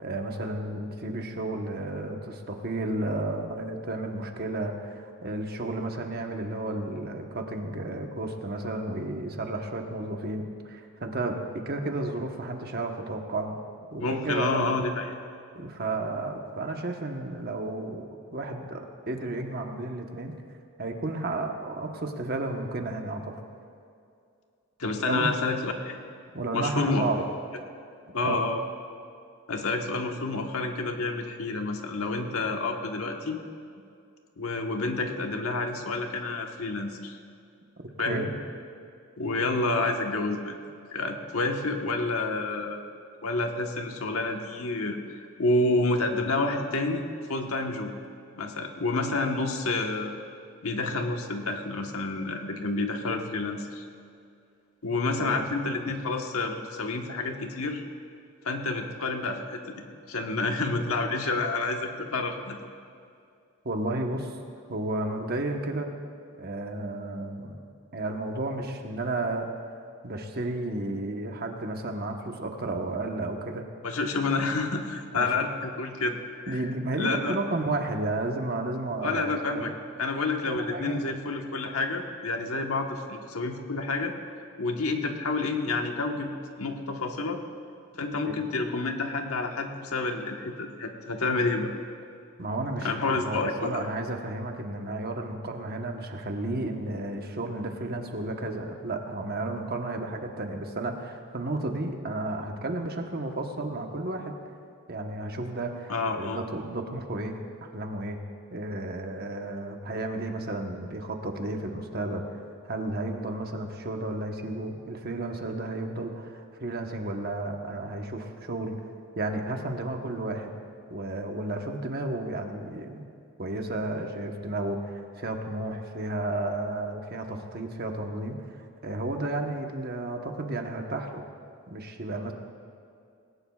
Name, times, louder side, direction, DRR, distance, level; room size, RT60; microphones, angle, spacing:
voice 1, 0.0-13.6 13.9-14.7 15.5-20.4 20.8-23.3 25.0-25.3 26.3-27.3 28.2-28.5 38.0-38.4 55.2-55.4 63.6-64.4 64.7-65.9 66.4-67.6 67.9-69.5 70.0-73.6 75.1-75.5 76.5-79.7 80.5-81.0 88.3-88.4 92.4-92.9 93.2-104.4 104.9-108.2 108.5-112.4 112.7-118.7 119.2-120.5 120.9-123.1 123.4-128.4 128.8-131.2 131.7-132.3, right 2 dB, 45° right, 3 dB, 1.1 m, -32 dB
voice 2, 14.0-15.1 24.8-26.0 26.5-27.0 28.1-28.6 29.5-33.4 34.4-37.2 38.0-38.3 39.2-40.6 40.9-42.8 43.2-45.0 45.4-47.0 47.3-47.9 48.4-50.1 50.6-53.8 54.8-57.8 58.4-62.6 73.8-76.2 76.5-76.6 77.0-77.4 79.0-79.7 80.0-84.1 84.6-86.3 86.6-87.4 88.0-91.7 92.8-93.8 105.9-106.4, left 3 dB, 85° left, 3 dB, 1.3 m, -29 dB
19.5 x 18.0 x 2.4 m, 2.4 s
head